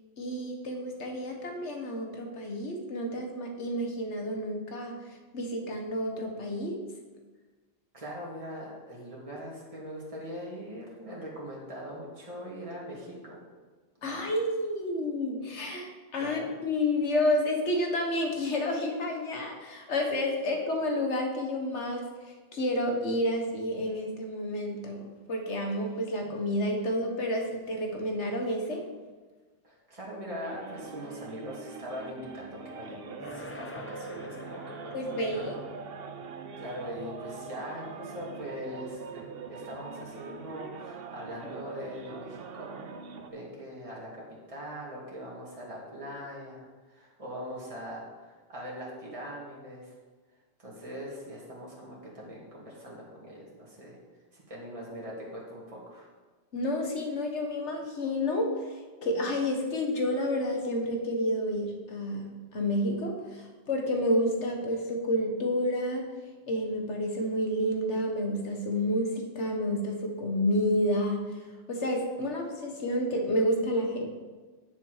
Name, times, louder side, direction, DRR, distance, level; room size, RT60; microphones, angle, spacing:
voice 1, 0.2-5.0 5.3-6.8 14.0-25.0 25.3-28.8 34.9-35.6 56.5-62.3 62.5-66.1 66.5-71.4 71.7-74.1, left 1 dB, 80° left, 2 dB, 1.7 m, -30 dB
voice 2, 7.9-13.4 14.0-14.3 16.2-16.5 29.6-35.6 36.6-44.2 44.5-49.9 50.6-54.0 54.3-56.1, equal, 30° right, -4 dB, 2.2 m, -41 dB
sound 1, 30.4-43.3, right 5 dB, 60° right, 0.9 m, -43 dB
sound 2, 33.2-44.1, equal, 20° left, 0.4 m, -49 dB
10.0 x 6.1 x 4.9 m, 1.3 s
omnidirectional pair, 1.2 m